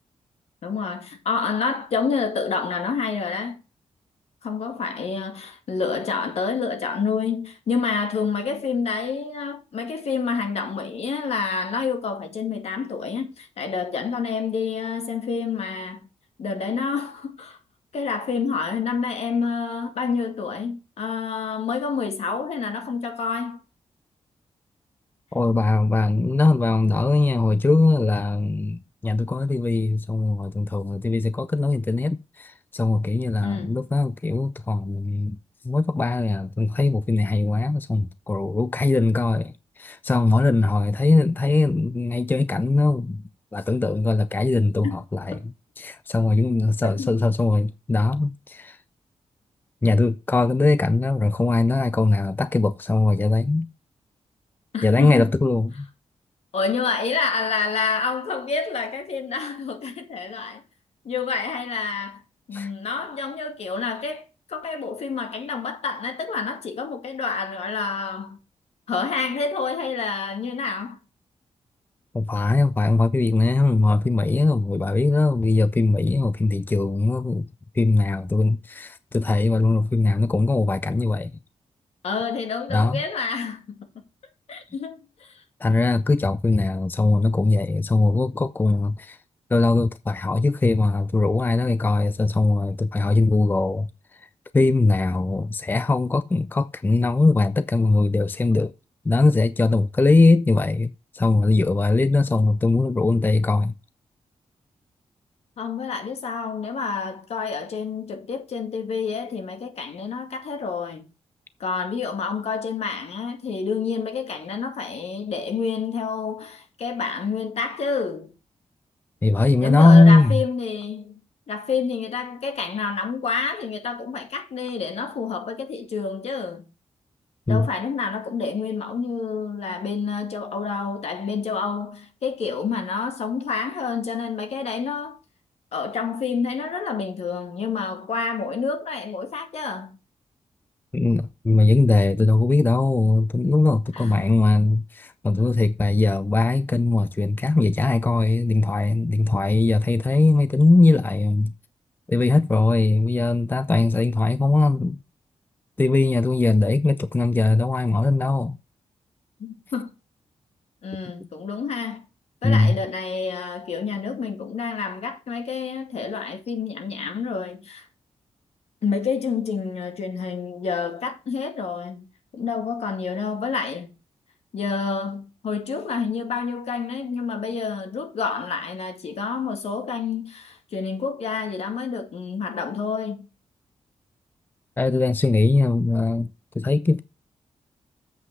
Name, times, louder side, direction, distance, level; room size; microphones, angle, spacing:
voice 1, 0.6-3.6 4.4-16.1 16.4-17.6 17.9-23.6 33.4-33.8 46.9-47.1 54.7-55.3 56.5-60.6 61.0-62.2 62.5-68.4 68.9-71.0 82.0-83.9 84.5-85.4 105.6-111.1 111.6-118.3 119.6-121.2 121.5-126.7 127.5-135.2 135.7-139.9 143.9-144.4 159.4-159.9 160.8-162.0 162.4-167.9 168.8-172.1 172.3-173.9 174.5-183.3, left 5 dB, 70° left, 2.2 m, -28 dB
voice 2, 25.3-35.4 35.6-43.2 43.5-48.8 49.8-53.7 54.8-55.9 62.5-62.7 72.1-77.5 77.7-81.3 82.7-83.0 85.6-89.2 89.5-94.2 94.5-98.7 99.0-103.7 119.2-120.4 127.5-127.7 140.9-151.5 152.1-155.0 155.8-158.6 161.1-161.2 162.4-162.8 184.8-186.3 186.6-187.0, left 3 dB, 20° left, 0.4 m, -20 dB
7.8 x 5.7 x 6.7 m
wide cardioid pair, 130°, 11 cm